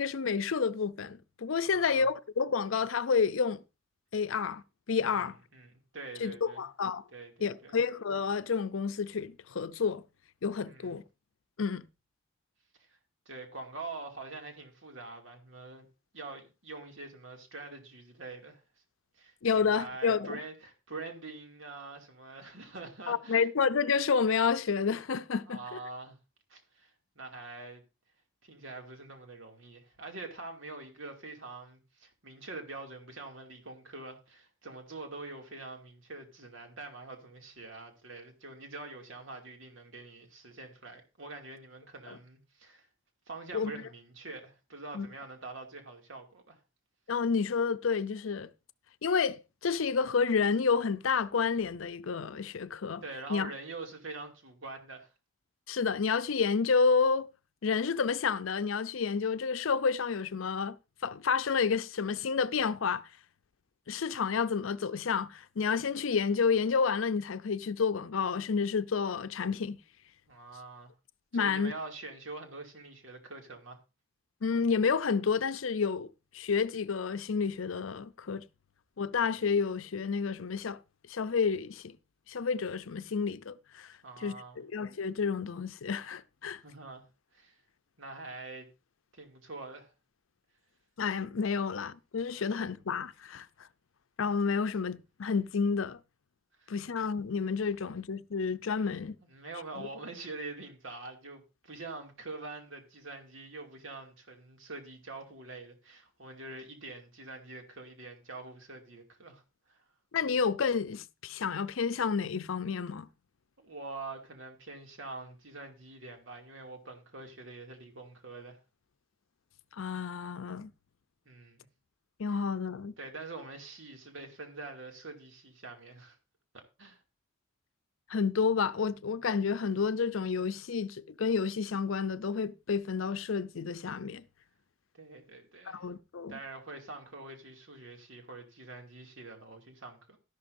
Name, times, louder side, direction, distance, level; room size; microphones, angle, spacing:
voice 1, 0.0-3.6 4.1-4.6 4.9-5.4 6.2-7.0 7.4-10.0 10.4-11.0 11.6-11.9 19.4-20.4 23.1-25.8 42.1-42.2 43.5-43.8 44.9-45.1 47.1-48.5 49.0-53.0 53.3-53.5 55.7-57.3 57.6-60.8 61.0-63.1 63.9-69.8 71.3-71.7 74.4-76.1 76.3-78.4 79.0-80.8 81.1-82.0 82.3-86.6 91.0-93.5 94.2-96.0 96.7-99.1 99.8-99.9 110.1-113.1 119.8-120.7 122.2-122.9 128.1-134.2 135.7-136.4, left 5 dB, 85° left, 0.6 m, -30 dB
voice 2, 1.6-2.1 5.1-6.7 7.1-7.8 10.6-10.9 12.8-13.0 13.3-15.9 16.1-18.6 19.2-23.4 25.4-26.2 26.5-27.8 28.4-42.9 43.3-46.6 53.0-55.1 70.3-70.9 71.4-73.8 84.0-84.6 86.6-87.0 87.3-87.6 88.0-88.7 89.1-89.9 92.4-92.5 96.6-96.7 99.2-109.4 109.7-109.8 113.6-118.6 121.3-121.7 122.3-122.4 123.0-126.2 126.8-127.0 134.9-135.9 136.3-140.2, right 3 dB, 80° right, 2.5 m, -45 dB
12.5 x 11.5 x 2.6 m
head